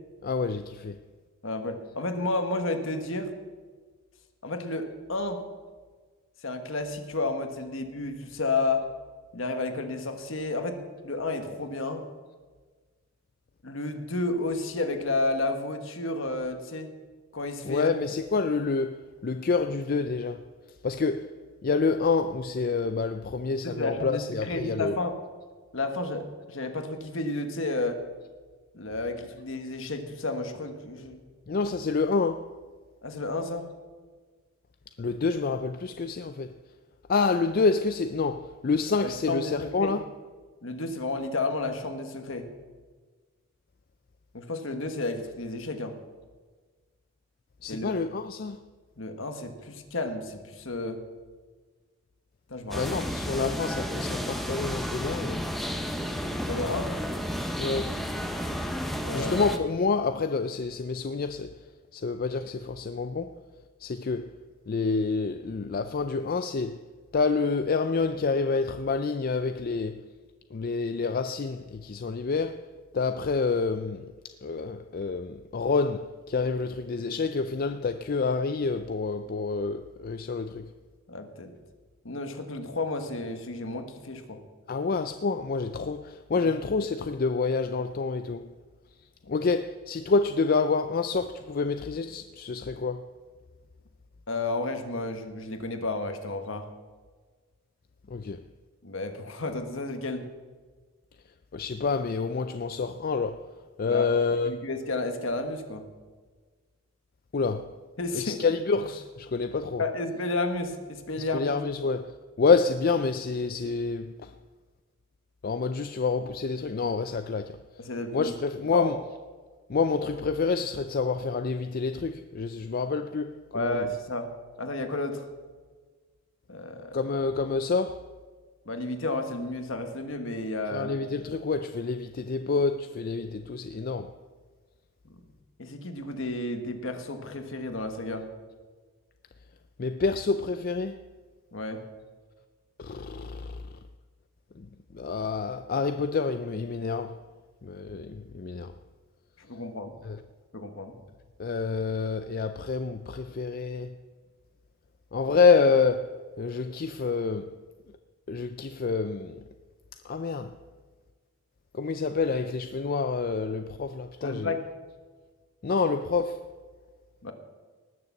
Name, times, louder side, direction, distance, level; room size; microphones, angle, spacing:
voice 1, 0.2-1.0 17.6-20.5 20.8-21.3 21.6-25.0 31.5-32.5 35.0-36.5 37.1-40.1 47.6-48.6 52.7-55.4 57.6-57.9 59.1-61.5 61.9-63.4 63.8-64.3 64.7-66.8 67.1-70.0 70.5-72.7 72.9-74.1 74.4-80.7 84.7-88.5 89.3-93.1 98.1-98.4 101.5-103.5 103.8-104.6 107.3-107.8 108.1-109.8 111.2-114.3 115.4-117.6 118.1-119.0 119.7-123.9 126.9-128.1 130.7-134.1 139.8-141.0 142.8-143.6 144.6-144.7 144.9-147.2 147.6-148.7 150.0-150.2 151.4-153.9 155.1-157.5 158.3-159.4 160.0-160.6 161.7-164.5 165.6-166.4, left 4 dB, 40° left, 0.4 m, -28 dB
voice 2, 1.4-3.3 4.4-5.4 6.4-8.9 9.3-12.0 13.6-16.9 17.3-17.9 23.6-25.2 25.7-28.0 28.7-31.2 33.0-33.7 39.0-39.9 40.6-42.5 44.3-46.0 47.7-47.9 49.0-51.0 52.5-52.9 56.5-56.9 59.0-59.5 81.1-81.5 82.0-84.4 94.3-96.7 98.8-100.3 103.8-104.1 104.4-105.9 108.0-108.4 109.8-111.5 117.8-118.3 118.7-118.9 123.5-124.3 124.6-125.3 126.5-127.0 128.7-130.9 135.6-138.3 141.5-141.8 149.4-150.0 150.5-150.9 164.2-164.6 167.2-167.3, left 2 dB, 60° left, 1.3 m, -31 dB
sound 1, 52.7-59.6, equal, ahead, 0.9 m, -32 dB
19.0 x 6.8 x 7.1 m
head